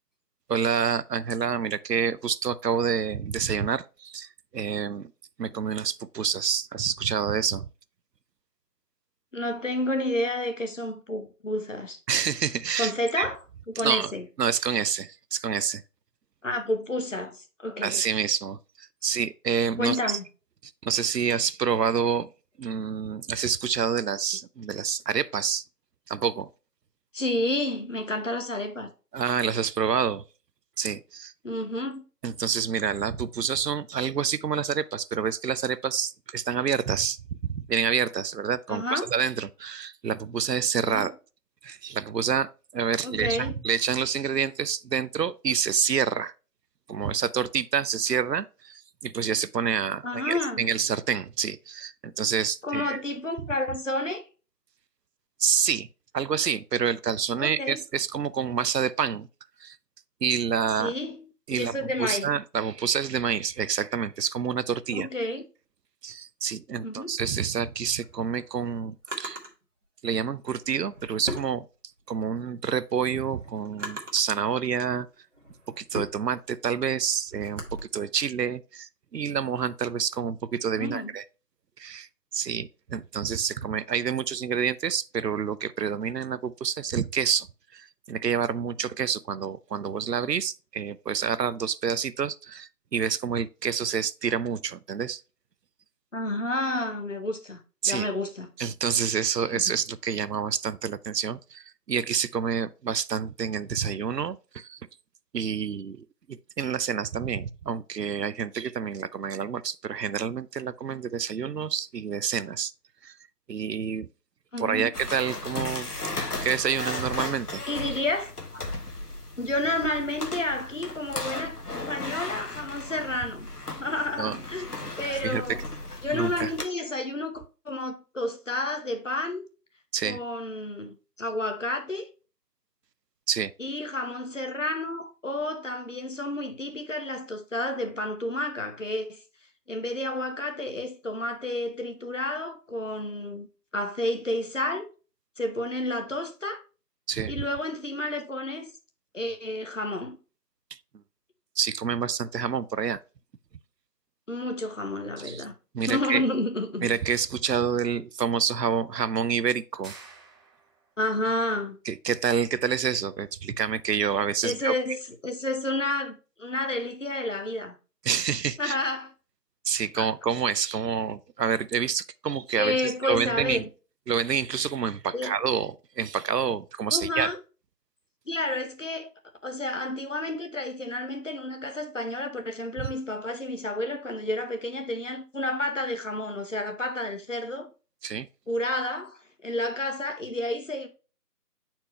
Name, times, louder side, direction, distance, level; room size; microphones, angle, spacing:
voice 1, 0.5-5.1 5.4-7.7 12.1-13.3 13.8-14.1 14.4-15.8 17.8-20.2 20.8-22.3 22.6-25.6 26.1-26.5 29.1-30.2 30.8-31.3 32.2-37.2 37.4-41.1 41.6-46.3 46.9-53.0 55.4-55.9 56.1-59.3 59.6-59.8 60.2-60.9 61.5-65.1 66.0-69.4 70.0-71.7 72.1-75.1 75.7-81.2 81.8-82.1 82.3-87.5 87.7-95.2 97.8-98.1 98.6-104.8 105.3-112.7 113.0-113.1 113.5-114.1 114.6-116.1 116.4-117.6 124.2-124.4 125.2-125.6 126.1-126.5 129.9-130.2 133.3-133.5 147.1-147.3 151.6-153.0 155.2-155.5 155.7-156.2 156.8-159.9 161.9-164.7 168.0-168.7 169.7-173.6 174.1-177.3 182.8-182.9 188.0-188.3, right 7 dB, 80° right, 0.6 m, -28 dB
voice 2, 9.3-12.0 12.8-13.4 13.7-14.3 16.4-18.0 19.8-20.3 27.1-28.9 31.4-32.0 38.7-39.1 40.9-41.1 43.0-43.5 50.0-50.7 52.6-54.2 57.4-57.8 60.8-61.2 61.5-62.3 64.9-65.4 66.8-67.2 80.8-81.1 96.1-98.5 99.5-99.7 114.5-114.9 117.7-118.6 119.4-121.6 121.8-123.5 123.8-125.6 126.0-129.4 130.0-132.1 133.6-139.2 139.7-143.5 143.7-144.9 145.4-146.6 147.3-148.7 149.1-150.2 154.3-155.5 155.8-156.9 161.0-161.8 164.4-167.8 168.6-169.1 170.0-170.1 172.6-173.7 175.1-175.4 176.9-177.3 178.3-179.1 179.4-187.7 188.5-190.9, left 1 dB, 50° left, 1.0 m, -30 dB
Drawer open or close, 67.9-69.5 70.6-72.2 72.6-74.3 75.0-77.8, equal, 50° right, 1.3 m, -39 dB
sound 1, 114.9-126.6, left 2 dB, 70° left, 1.3 m, -36 dB
sound 2, 159.8-160.9, right 4 dB, ahead, 0.9 m, -48 dB
7.3 x 4.4 x 3.0 m
figure-of-eight pair, 165°, 48 cm